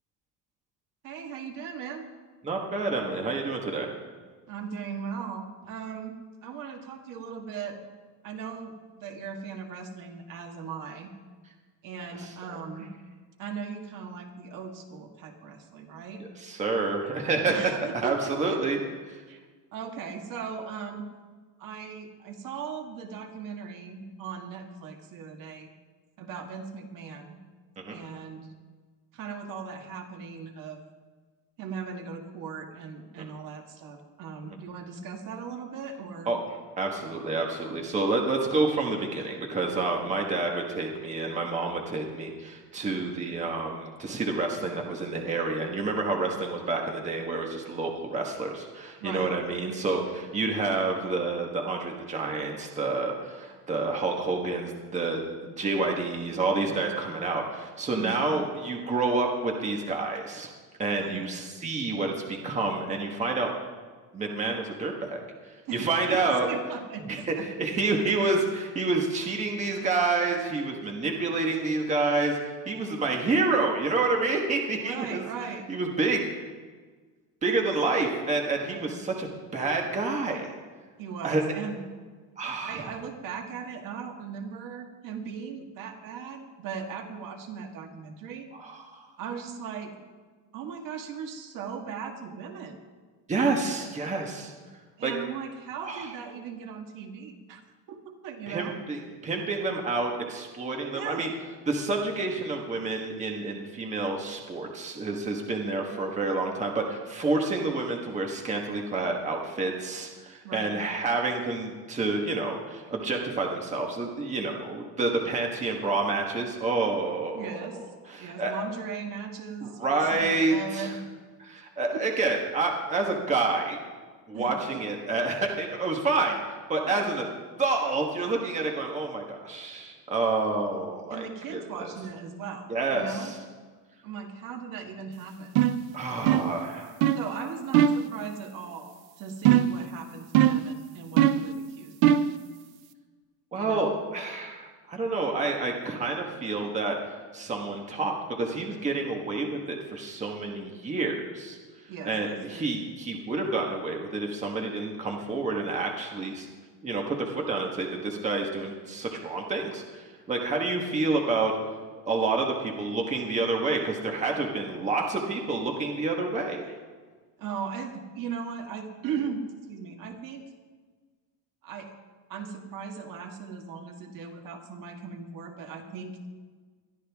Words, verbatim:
Hey, how you doing, man? Not bad, Emily. How you doing today? I'm doing well. Um, I wanted to talk to you a little bit. I know that you're a fan of wrestling, as am I, and Yes, sir. um, I know you kind of like the old school type wrestling, right? Yes, sir. Absolutely. Okay, so um, I I saw the documentary on Netflix the other day about Vince McMahon hmm and kind of with all that happening of him having to go to court and and all that stuff. Um, do you want to discuss that a little bit or? Oh, absolutely, absolutely. So let let's go from the beginning because uh, my dad would take me and my mom would take me to the um to see the wrestling that was in the area. And you remember how wrestling was back in the day where it was just local wrestlers. You know Right. what I mean? So you'd have the the Andre the Giants, the the Hulk Hogan's, the J Y Ds, all these guys coming out. So now you grow up with these guys and you see what it's become and you find out McMahon was a dirtbag. You find Yes, out he was. he he was he was cheating these guys, he was manipulating these guys. He was my hero, you know what I mean? He Right, was right. he was big, bigger than life, and and he was such a bad guy. He was. And, And I I look back at it and I don't remember him being that bad, but after watching that documentary, I was just like, "Oh my gosh, you were so bad to women." yes, yes. And Like I'm like, "How did that even get on T V?" You know? pimping pimping them out, exploiting them. I Yes. mean, the subjugation of women in in female sports has has been there for a very long time, but forcing the women to wear scantily clad outfits and Right. having them to, you know, objectify themselves. uh, You know, the the panty and bra matches. Oh, Yes. Yes. Uh, Lingerie matches also. right. Love it. Uh, again, I, as a guy watching it, it, it was fine. But as an adult, you're looking at it going, "Oh my gosh, oh And my the kids goodness, watching it as well, you know? yes." I'm like, how did that even happen? Ah, So I was not surprised at all to see what happened to him and, and what he was accused of, you well, know? I don't know. I, I kind of feel that someone talked because he was getting away with it for so many years. And Yes. he he would have gotten away with it if somebody didn't come forward and actually, you know, put their foot down and say that this guy is doing such wrong things. Like, how do you feel about a lot of the people looking the other way? Because there had to have been lots of people looking the other way. Oh, I, you know what? I, excuse me. I think I, I'm surprised it lasted as long as it did without somebody coming forward, but I think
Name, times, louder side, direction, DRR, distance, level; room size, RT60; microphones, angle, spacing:
voice 1, 1.0-2.1 4.5-6.1 6.4-7.8 8.2-11.1 11.8-12.9 13.4-16.2 17.5-18.6 19.3-19.5 19.7-21.1 21.6-25.7 26.2-27.4 27.9-28.5 29.1-30.8 31.6-36.3 49.0-49.3 58.0-58.2 61.0-61.3 65.7-67.5 74.8-75.6 78.6-78.9 81.0-81.8 82.6-88.5 89.2-89.9 90.5-92.8 93.7-94.1 95.0-97.6 97.9-98.8 100.9-101.2 110.4-110.8 117.3-117.8 118.2-121.0 121.6-121.7 121.9-122.0 124.3-124.5 126.9-127.1 131.1-133.3 134.0-135.6 136.2-136.6 137.2-138.9 139.2-142.2 143.5-143.9 151.9-152.7 167.4-169.4 169.7-170.5 171.6-171.9 172.3-176.2, right 6 dB, 55° right, 4 dB, 1.8 m, -38 dB
voice 2, 2.4-3.9 16.4-17.5 17.9-18.8 19.1-19.2 27.8-28.0 36.3-36.4 36.8-55.2 55.6-60.5 60.8-63.5 64.1-65.2 65.7-66.5 67.1-67.2 67.6-72.4 72.7-75.3 75.7-76.2 77.4-79.3 79.5-80.5 81.2-81.4 82.4-82.9 88.5-89.0 93.3-94.5 95.0-95.1 95.9-96.1 98.5-101.3 101.7-117.5 118.1-118.5 119.6-120.9 121.4-123.8 124.3-127.2 127.6-131.9 132.7-133.3 135.9-136.9 143.5-151.6 152.0-156.5 156.8-161.5 162.1-166.7, right 3 dB, 20° right, 1 dB, 1.4 m, -28 dB
sound 1, 135.6-135.8 136.3-136.6 137.0-137.3 137.7-138.1 139.4-139.8 140.3-140.7 141.2-141.5 142.0-142.3, right 10 dB, 70° right, 0.7 m, -20 dB
21.5 x 13.0 x 3.6 m, 1.4 s
cardioid pair, 170°, 38 cm